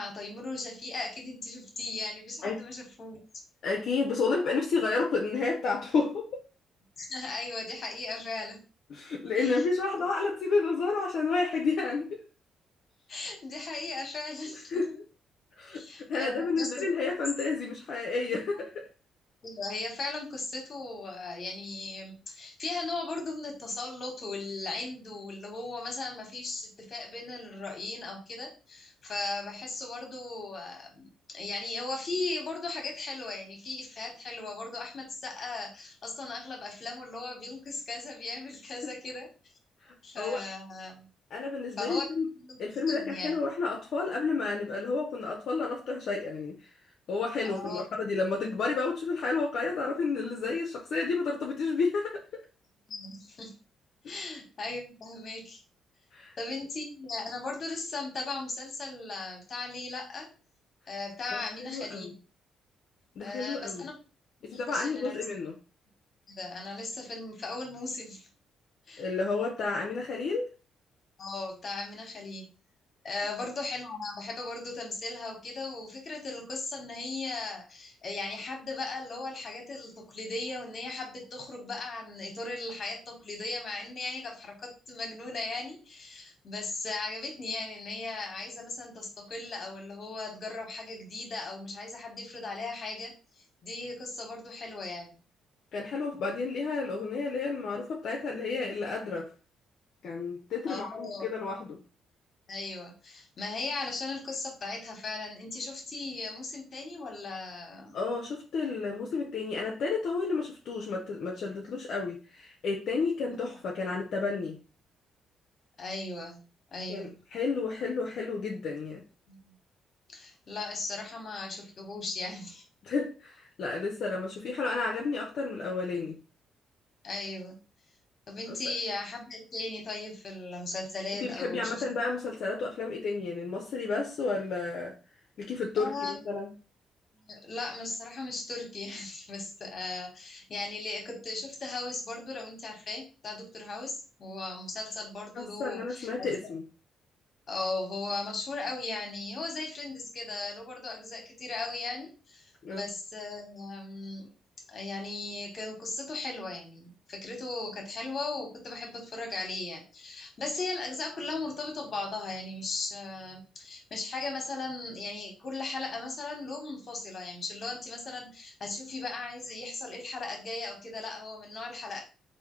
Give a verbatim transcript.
آه طيب مرور شفيقة أكيد أنت شفتيه، يعني مش حد ما شافوش. اكيد، بس والله بيبقى نفسي يغيروا النهايه بتاعته. أيوة دي حقيقة فعلا. لان مفيش واحده واحده تسيب النظاره عشان واحد يعني. دي حقيقة فعلا. ده بالنسبه لي نهايه فانتازي مش حقيقيه. أيوة هي فعلا قصته آه، يعني فيها نوع برضو من التسلط والعند، واللي هو مثلا ما فيش اتفاق بين الرأيين او كده. فبحسه برضو آه، يعني هو في برضو حاجات حلوة، يعني في إفيهات حلوة برضو. أحمد السقا أصلا أغلب أفلامه اللي هو بينقذ كذا بيعمل كذا كده. ف... هو انا بالنسبه لي فهو الفيلم الفيلم ده كان حلو يعني. واحنا اطفال، قبل ما نبقى اللي هو كنا اطفال لا نفقه شيئا يعني. هو حلو في اه المرحله دي، لما تكبري بقى وتشوفي الحياه الواقعيه تعرفي ان اللي زي الشخصيه دي ما ترتبطيش بيها. ايوه فهماكي. طب انتي، انا برضو لسه متابعة مسلسل بتاع ليه لأ، آه، ده بتاع أمينة حلو قوي، خليل. ده حلو آه، بس قوي. انا انت تابعه مشفتش انهي جزء للأسف. منه؟ ده انا لسه في الم- في اول موسم. اللي هو بتاع امينه خليل. اه بتاع أمينة خليل. آه، برضو حلو، انا بحب برضو تمثيلها وكده، وفكرة القصة ان هي يعني حد بقى اللي هو الحاجات التقليدية، وان هي حبت تخرج بقى عن اطار الحياة التقليدية، مع ان يعني كانت حركات مجنونة يعني. بس عجبتني يعني ان هي عايزة مثلا تستقل، او اللي هو تجرب حاجة جديدة، او مش عايزة حد يفرض عليها حاجة. دي قصة برضو حلوة يعني. كان حلو، بعدين ليها الاغنيه اللي هي المعروفه بتاعتها اللي هي اللي قادره، كان تتر معروف كده اه لوحده. ايوه، ما هي علشان القصة بتاعتها فعلا. انتي شفتي موسم تاني ولا؟ اه شفت الموسم التاني، انا التالت هو اللي ما شفتوش، ما ت- ما تشدتلوش قوي. التاني كان تحفه، كان عن التبني. ايوه ايوه. كان حلو حلو حلو جدا يعني. لا الصراحة ما شفتهوش يعني. لا لسه لما اشوفيه حلو، انا عجبني اكتر من الاولاني. ايوه. طب انتي حابة ايه تاني طيب في انتي المسلسلات بتحبي او عامه شفت؟ بقى مسلسلات وافلام ايه تاني يعني، المصري بس ولا ليكي في التركي آه مثلا؟ لا مش الصراحة مش تركي يعني. بس آه يعني اللي كنت شفت هاوس برضو، لو انت عارفاه بتاع دكتور هاوس، هو مسلسل برضو حاسه ان له. انا سمعت اسمه. اه هو مشهور قوي يعني، هو زي فريندز كده، له برضو اجزاء كتيرة قوي يعني. اه بس آم، يعني كان قصته حلوة يعني، فكرته كانت حلوة وكنت بحب اتفرج عليه يعني. بس هي الأجزاء كلها مرتبطة ببعضها يعني، مش آه، مش حاجة مثلا يعني كل حلقة مثلا له منفصلة يعني، مش اللي هو انت مثلا هتشوفي بقى عايز يحصل ايه الحلقة الجاية او كده. لا هو من نوع الحلقات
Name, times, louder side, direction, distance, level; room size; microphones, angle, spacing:
voice 1, 0.0-3.2 7.0-8.6 9.4-9.5 13.1-14.8 15.7-16.9 18.6-18.7 19.4-31.1 31.3-39.3 40.0-41.1 41.8-43.3 47.4-47.8 52.9-53.6 54.1-55.6 56.4-60.3 60.9-62.1 63.2-64.0 64.4-65.2 66.3-68.3 68.9-69.0 71.2-72.5 73.0-93.1 93.6-95.2 100.7-101.3 102.5-108.0 115.8-116.4 116.7-117.2 119.3-119.5 120.1-122.6 127.0-127.6 128.3-131.8 135.8-136.1 137.1-146.5 147.5-152.5 152.7-154.3 154.7-172.0, left 3 dB, 45° left, 1.3 m, -37 dB
voice 2, 3.6-6.3 8.9-12.2 14.7-14.9 15.6-18.9 39.8-40.4 41.3-42.3 42.6-46.6 47.1-52.2 54.0-54.2 56.1-56.3 61.3-62.1 63.2-63.9 64.4-65.5 69.0-70.5 95.7-99.3 100.0-101.8 107.9-114.6 116.9-119.0 122.8-126.2 128.5-128.7 131.1-134.9 135.4-136.5 145.3-146.6 152.6-152.9, left 4 dB, 65° left, 0.7 m, -31 dB
3.5 x 2.7 x 3.1 m
cardioid pair, 90°, 0 cm